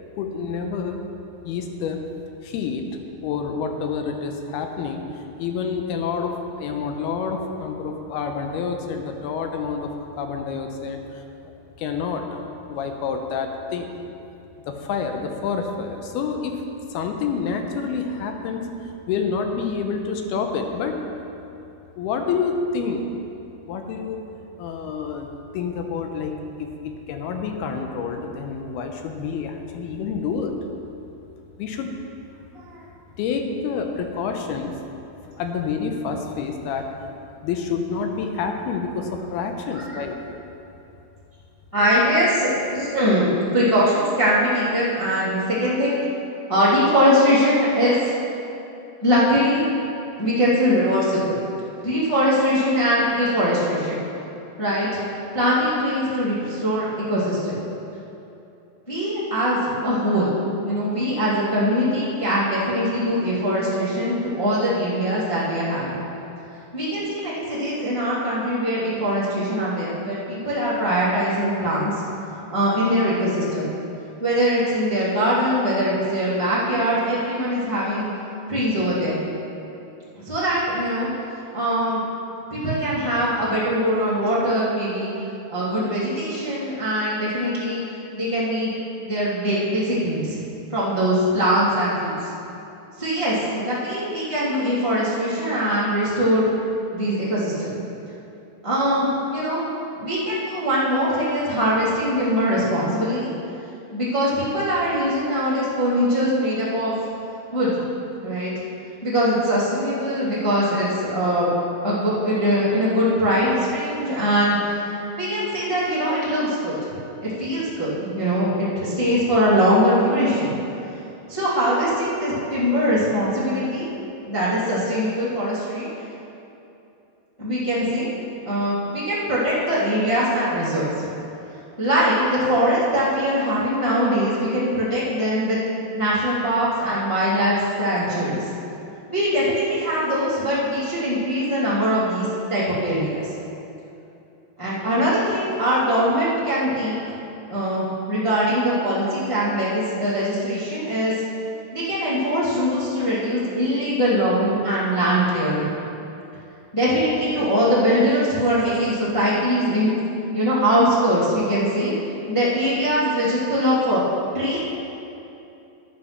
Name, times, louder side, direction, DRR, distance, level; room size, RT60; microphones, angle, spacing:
voice 1, 0.2-1.0 1.4-2.0 2.4-2.8 3.2-11.2 11.8-12.2 12.7-13.9 14.7-16.6 16.9-21.0 22.0-23.1 23.7-24.2 24.6-26.3 26.6-30.5 31.6-31.9 33.2-34.8 35.4-36.9 37.4-40.2, left 5 dB, 85° left, 4 dB, 2.8 m, -28 dB
voice 2, 41.7-46.0 46.5-47.9 49.0-49.7 50.2-51.4 51.8-54.0 54.6-55.0 55.3-57.6 58.9-60.3 60.6-66.0 66.7-71.9 72.5-73.7 74.2-78.1 78.5-79.2 80.3-81.1 81.5-82.0 82.5-85.1 85.5-87.8 88.1-88.8 89.0-90.4 90.7-92.2 93.0-96.5 96.9-97.8 98.6-103.3 103.9-106.9 107.5-107.7 108.2-108.5 109.0-111.5 111.8-114.8 115.2-116.8 117.2-120.6 121.3-123.9 124.3-125.9 127.4-128.1 128.4-130.9 131.8-135.6 135.9-138.4 139.1-143.3 144.6-147.0 147.5-151.1 151.7-155.7 156.7-160.0 160.3-161.9 162.3-164.0 164.3-164.6, equal, 10° left, -10 dB, 1.7 m, -22 dB
10.5 x 8.7 x 6.0 m, 2.8 s
omnidirectional pair, 4.6 m